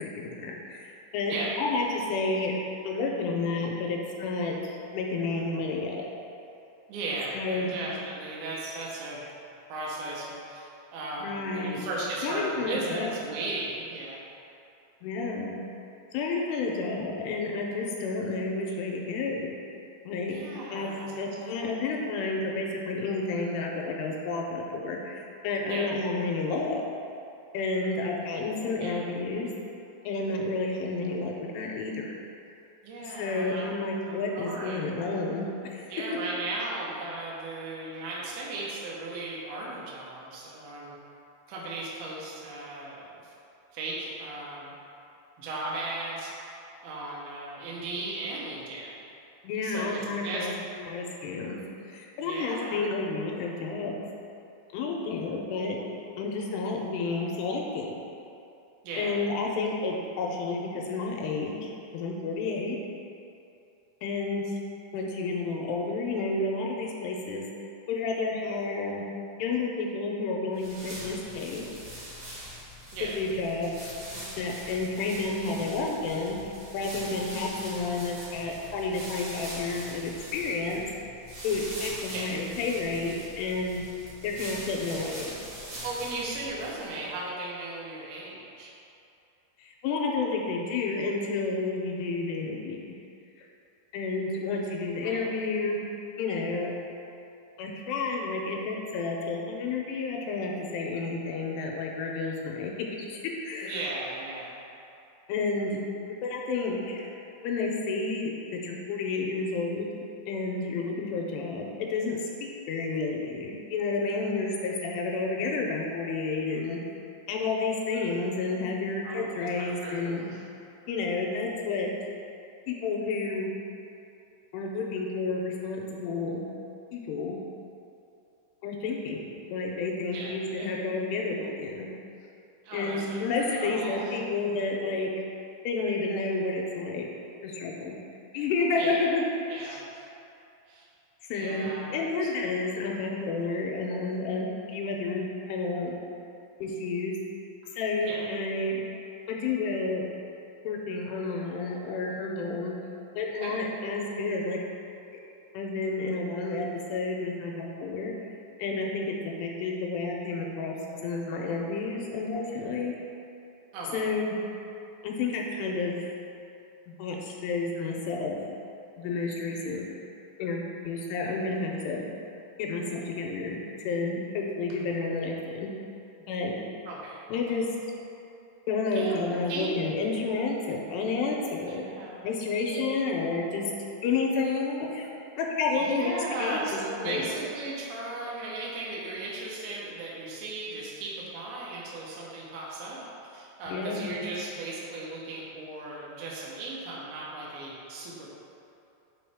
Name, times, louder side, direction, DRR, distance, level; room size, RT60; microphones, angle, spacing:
voice 1, 0.0-2.5 2.8-4.6 4.9-6.1 7.3-7.8 11.2-11.8 12.2-13.1 15.0-15.5 16.1-19.5 20.1-20.4 20.7-26.8 27.5-29.5 30.1-32.2 33.0-35.9 49.4-50.5 50.9-54.0 54.7-55.8 56.2-58.0 59.0-62.8 64.0-64.4 64.9-67.4 67.9-69.0 69.4-71.7 73.0-73.8 74.1-76.4 76.7-80.8 81.4-83.8 84.2-85.4 89.6-92.9 93.4-93.5 93.9-95.8 96.2-96.7 97.6-102.7 103.0-103.9 105.3-105.8 106.1-107.2 107.4-116.9 117.3-120.2 120.9-121.9 122.7-123.5 124.5-126.5 126.9-127.4 128.6-131.9 132.7-135.1 135.6-137.1 137.4-138.0 138.3-139.2 139.6-139.8 141.3-146.0 146.6-147.2 147.7-148.8 149.3-150.1 150.7-152.7 153.2-154.6 155.5-158.1 158.6-162.9 163.9-164.4 165.0-166.1 166.9-168.4 169.0-169.9 170.4-172.1 172.6-175.7 176.3-176.6 177.3-177.7 178.7-181.8 182.2-183.7 184.0-185.1 185.4-186.1 186.4-187.3 193.7-194.1, left 3 dB, 85° left, 0 dB, 2.6 m, -30 dB
voice 2, 1.3-1.7 6.9-9.2 9.7-14.2 20.3-21.1 21.4-21.8 25.7-25.9 28.8-29.0 32.8-33.7 34.0-34.8 35.9-40.9 41.5-43.2 43.7-44.7 45.4-49.0 49.6-50.5 52.2-52.8 58.8-59.1 72.9-73.2 82.1-82.3 85.8-88.7 95.0-95.2 103.6-104.6 119.0-120.4 130.1-130.7 132.6-134.1 138.8-139.1 139.5-139.9 140.7-140.9 141.3-142.0 148.0-148.2 153.4-153.5 163.7-164.1 176.9-177.6 179.0-179.7 181.7-182.3 182.7-182.9 185.7-198.3, right 2 dB, 90° right, -5 dB, 1.7 m, -36 dB
sound 1, 70.5-87.1, equal, 65° right, 1.6 m, -42 dB
5.7 x 5.3 x 3.4 m, 2.7 s
omnidirectional pair, 5.0 m